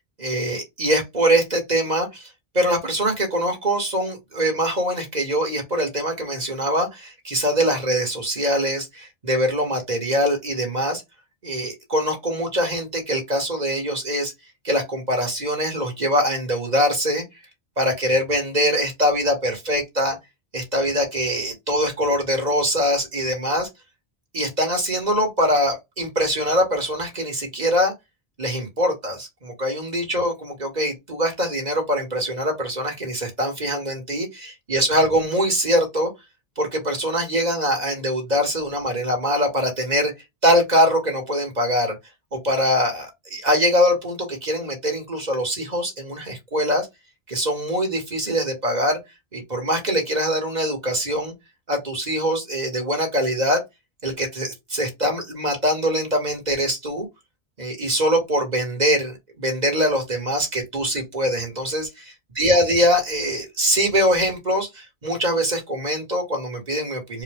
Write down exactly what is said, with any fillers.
eh, y es por este tema, pero las personas que conozco son eh, más jóvenes que yo y es por el tema que mencionaba, quizás de las redes sociales, de ver lo material y demás. Eh, conozco mucha gente que el caso de ellos es que las comparaciones los lleva a endeudarse para querer vender esta vida perfecta, esta vida que todo es color de rosas y demás, y están haciéndolo para impresionar a personas que ni siquiera les importas. Como que hay un dicho como que, ok, tú gastas dinero para impresionar a personas que ni se están fijando en ti, y eso es algo muy cierto, porque personas llegan a, a endeudarse de una manera mala para tener tal carro que no pueden pagar, o para, ha llegado al punto que quieren meter incluso a los hijos en unas escuelas que son muy difíciles de pagar, y por más que le quieras dar una educación a tus hijos eh, de buena calidad, el que te- se está matando lentamente eres tú, eh, y solo por vender, venderle a los demás que tú sí puedes. Entonces, día a día, eh, sí veo ejemplos, muchas veces comento cuando me piden mi opinión.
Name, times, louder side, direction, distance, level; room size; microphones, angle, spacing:
voice 1, 0.2-2.3 2.5-11.0 11.4-14.3 14.6-17.2 17.8-20.2 20.5-23.7 24.3-27.9 28.4-36.1 36.6-40.1 40.4-42.0 42.3-46.9 47.3-49.0 49.3-51.3 51.7-53.6 54.0-57.1 57.6-61.9 62.3-67.2, equal, 40° right, 1.7 m, -23 dB
4.6 x 2.2 x 3.5 m
omnidirectional pair, 1.1 m